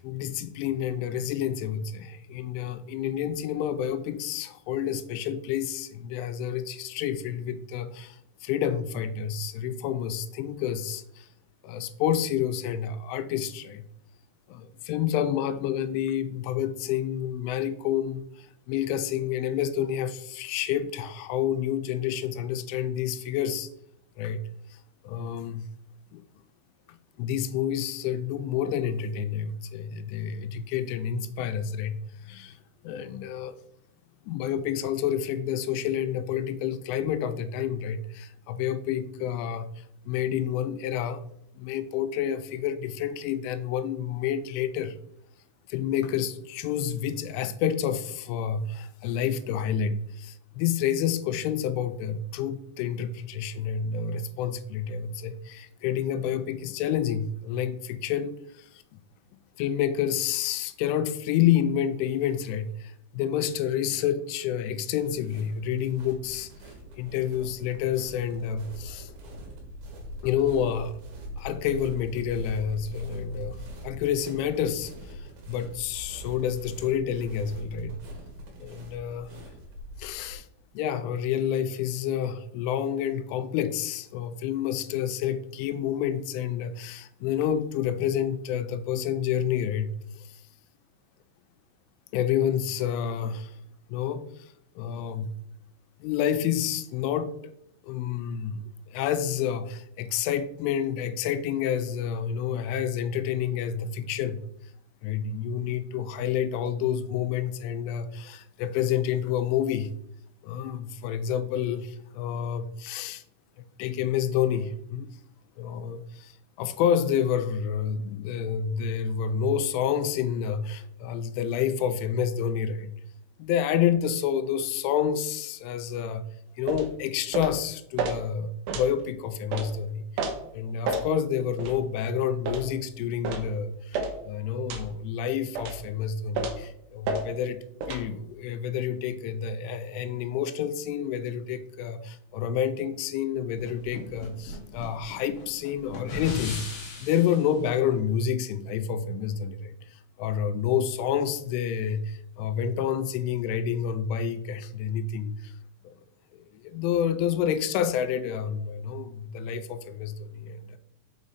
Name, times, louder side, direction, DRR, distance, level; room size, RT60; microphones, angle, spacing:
voice 1, 0.0-11.3 11.6-13.8 14.5-23.7 24.2-24.8 25.0-25.7 26.1-26.2 26.9-32.6 32.8-33.5 34.3-41.3 41.6-45.0 45.7-59.0 59.6-66.5 67.0-69.1 70.2-71.0 71.4-73.6 73.8-77.9 78.6-79.3 80.0-80.5 80.7-90.4 92.1-93.6 93.9-95.4 96.0-97.3 97.8-104.4 105.0-109.9 110.4-113.2 113.8-115.2 115.6-122.9 123.4-126.3 126.6-130.3 130.5-155.5 155.8-156.0 156.3-160.8, left 9 dB, 85° left, 10 dB, 3.0 m, -29 dB
sound 1, 65.0-80.3, equal, 60° right, 3.1 m, -42 dB
sound 2, 126.7-126.9 127.3-127.6 128.0-128.2 128.7-128.9 129.5-129.7 130.2-130.3 130.9-131.1 131.6-131.7 132.4-132.7 133.2-133.5 133.9-134.1 134.7-134.9 135.6-135.8 136.3-136.6 137.0-137.2 137.8-138.0, right 3 dB, 80° right, 2.1 m, -30 dB
sound 3, 143.6-147.5, left 3 dB, 70° left, 2.0 m, -37 dB
6.2 x 5.8 x 4.0 m, 0.73 s
omnidirectional pair, 5.5 m